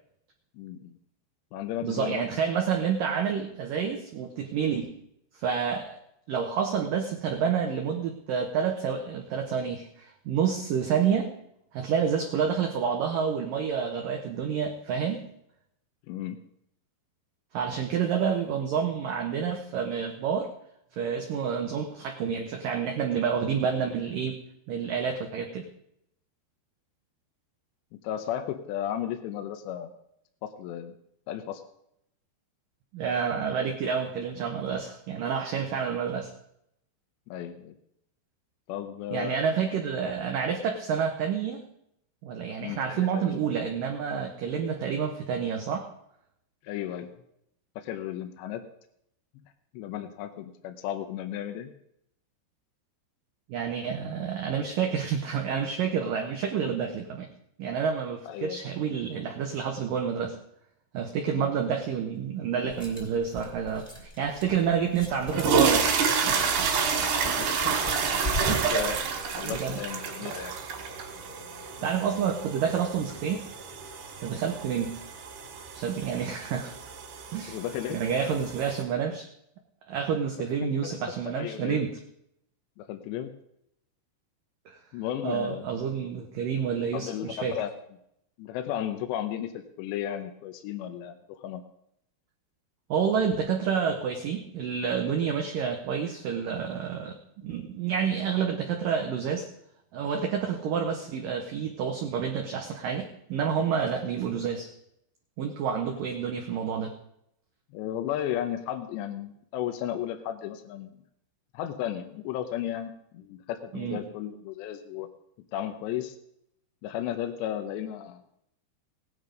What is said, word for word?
عندنا بالظبط. يعني تخيل مثلا ان انت عامل ازايز وبتتملي، فلو حصل بس تربنه لمده ثلاث ثلاث ثواني نص ثانيه هتلاقي الازاز كلها دخلت في بعضها والميه غرقت الدنيا، فاهم؟ امم فعلشان كده ده بقى بيبقى نظام عندنا في بار فاسمه نظام التحكم، يعني بشكل عام ان احنا بنبقى واخدين بالنا من الايه، من الالات والحاجات كده. انت صحيح كنت عامل ايه في المدرسه؟ فصل تاني فصل يعني بقالي كتير قوي ما اتكلمتش عن المدرسه، يعني انا وحشاني فعلا المدرسه. ايوه. طب يعني انا فاكر انا عرفتك في سنه تانية ولا يعني احنا عارفين بعض من اولى، انما اتكلمنا تقريبا في تانية صح؟ ايوه ايوه فاكر الامتحانات لما الامتحان كنت كان صعب وكنا بنعمل ايه؟ يعني آه، انا مش فاكر انا مش فاكر يعني مش فاكر غير الداخلي كمان، يعني انا ما ايوه بفتكرش قوي الاحداث اللي حصلت جوه المدرسه. أنا افتكر مبنى الداخلي وإن ده اللي كان بالنسبه لي الصراحه حاجه، يعني افتكر ان انا جيت نمت عندكم في الأوضة. والله كان ايام جميله يعني. انت عارف اصلا كنت داخل اصلا مسكتين، فدخلت نمت عشان يعني كنت داخل انا ايه؟ جاي اخد نسكافيه عشان ما انامش، اخد نسكافيه من يوسف عشان ما انامش فنمت. دخلت ليه؟ المهم اه اظن كريم ولا طب يوسف مش فاكر. الدكاتره الدكاتره عندكم عاملين ايه في الكليه، يعني كويسين ولا رخمه؟ اه والله الدكاترة كويسين، الدنيا ماشية كويس في ال- يعني أغلب الدكاترة لزاز. هو الدكاترة الكبار بس بيبقى فيه تواصل ما بيننا مش أحسن حاجة، إنما هما لأ بيبقوا لزاز. وأنتوا عندكم إيه الدنيا في الموضوع ده؟ آه، والله يعني لحد يعني اول سنه اولى لحد مثلا لحد ثانيه اولى وثانيه يعني الدكاتره كانوا زي امم الفل لزاز والتعامل كويس. دخلنا ثالثه لقينا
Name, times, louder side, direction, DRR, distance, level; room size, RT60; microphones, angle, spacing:
voice 1, 0.5-1.0 1.5-2.3 16.1-16.4 27.9-29.9 30.4-30.9 31.3-31.6 37.3-37.7 38.7-39.5 42.6-43.4 46.6-47.1 47.8-48.6 49.7-51.7 58.3-58.6 61.3-61.5 67.2-67.8 68.7-69.0 69.4-70.5 77.5-78.0 80.6-80.9 81.3-81.8 82.8-83.3 84.9-85.7 86.9-87.7 88.4-91.6 107.7-111.0 111.5-115.1 115.5-116.2 116.8-118.2, left 11 dB, 75° left, 7 dB, 2.9 m, -34 dB
voice 2, 1.8-4.9 5.4-6.0 6.3-11.3 11.7-15.2 17.5-20.5 21.0-24.4 24.7-25.7 32.9-36.3 39.1-41.6 42.2-45.9 53.5-57.3 57.6-60.4 60.9-65.9 66.2-66.4 69.4-69.8 70.2-70.4 71.6-73.5 74.2-75.0 75.7-76.7 77.3-77.6 77.9-79.3 79.9-81.9 84.7-84.8 85.2-87.6 92.9-97.2 97.4-99.5 99.9-104.7 105.4-106.9 113.7-114.0, right 7 dB, 85° right, 3 dB, 1.9 m, -29 dB
sound 1, 62.6-69.8, left 2 dB, 15° left, 1.8 m, -41 dB
sound 2, 64.5-64.6 65.2-78.8, right 5 dB, 60° right, 4.0 m, -29 dB
17.5 x 9.7 x 5.2 m, 0.76 s
omnidirectional pair, 5.5 m